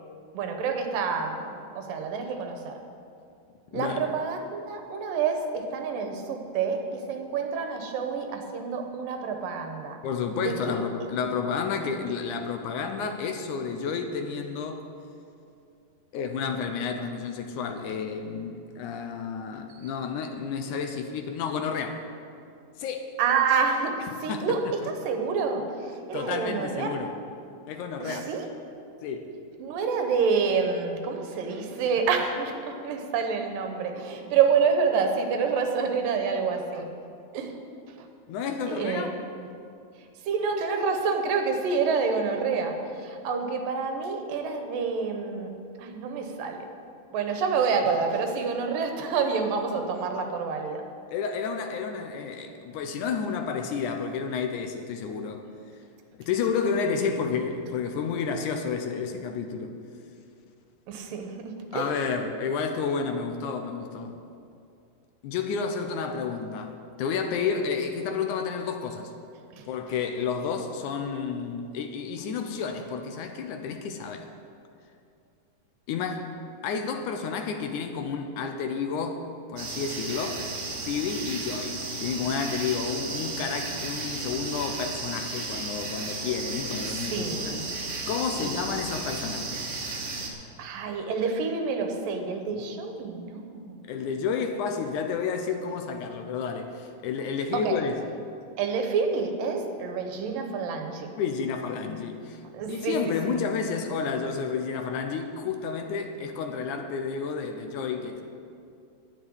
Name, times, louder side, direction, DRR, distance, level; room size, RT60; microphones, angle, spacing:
voice 1, 0.3-2.8 3.7-10.0 10.4-10.8 19.7-19.8 23.2-27.0 28.0-28.5 29.6-36.9 37.3-37.6 38.0-38.1 38.7-39.1 40.2-46.7 47.1-50.8 60.9-61.9 69.5-69.7 86.8-87.7 88.4-88.5 88.9-89.0 90.6-93.8 97.5-97.8 98.6-101.1 102.5-103.4, right 5 dB, 75° right, 4 dB, 2.7 m, -28 dB
voice 2, 3.7-4.1 10.0-14.8 16.1-22.0 22.8-23.1 24.3-24.7 26.1-27.1 27.7-28.2 29.0-29.3 38.0-39.1 51.1-55.5 56.2-59.8 61.7-64.2 65.2-69.1 69.7-74.3 75.9-76.3 76.6-79.3 79.5-80.5 80.8-89.6 92.5-92.6 93.9-97.9 101.2-102.4 102.7-108.2, left 6 dB, 75° left, 6 dB, 1.9 m, -31 dB
sound 1, 79.6-90.3, right 3 dB, 50° right, 2.2 m, -34 dB
10.0 x 7.7 x 9.6 m, 2.5 s
omnidirectional pair, 4.0 m